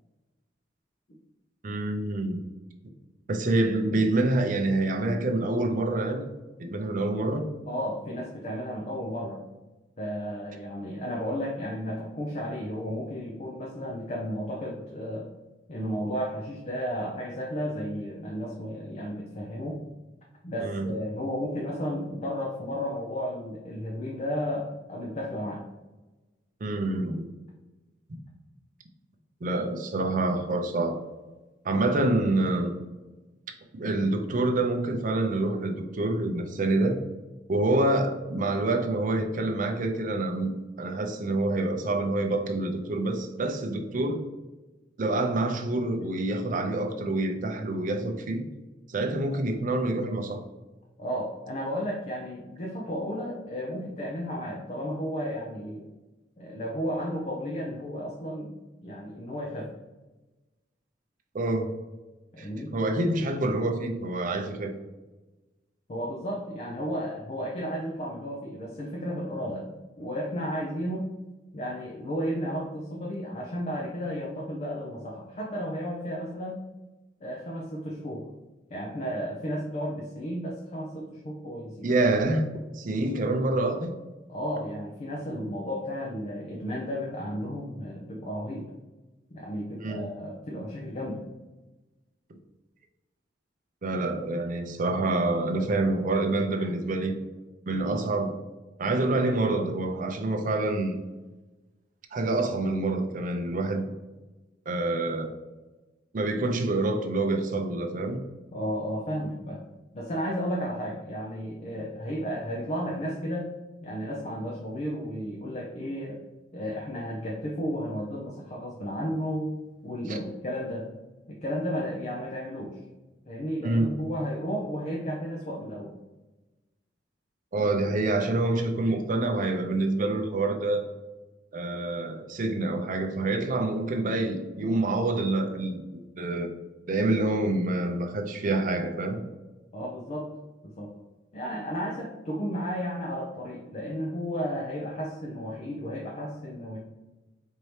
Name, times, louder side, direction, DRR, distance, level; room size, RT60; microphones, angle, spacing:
voice 1, 1.6-2.4 3.3-6.2 6.6-7.5 20.6-20.9 26.6-27.3 29.4-31.0 31.6-32.8 33.7-37.0 37.5-44.2 45.0-48.5 48.9-50.4 61.3-61.7 62.4-64.7 81.8-82.5 82.7-83.9 89.8-90.1 93.8-97.1 97.7-98.3 98.8-101.0 102.1-103.9 104.7-105.3 106.1-108.2 120.1-120.2 123.6-123.9 127.5-130.8 131.5-135.8 136.2-136.5 136.9-139.2, right 2 dB, 45° right, 4 dB, 0.5 m, -27 dB
voice 2, 7.7-9.4 10.0-15.3 15.7-19.8 20.4-25.7 51.0-55.9 56.4-58.5 58.8-59.7 62.3-62.8 65.9-71.1 71.5-76.6 77.2-78.3 78.7-81.9 84.3-88.7 89.3-91.3 108.5-109.6 109.9-113.5 113.8-116.2 116.5-119.6 119.8-120.9 121.3-122.8 123.3-126.0 139.7-140.3 140.6-140.9 141.3-146.8, equal, 40° left, -1 dB, 0.5 m, -33 dB
4.5 x 2.7 x 3.2 m, 1.1 s
head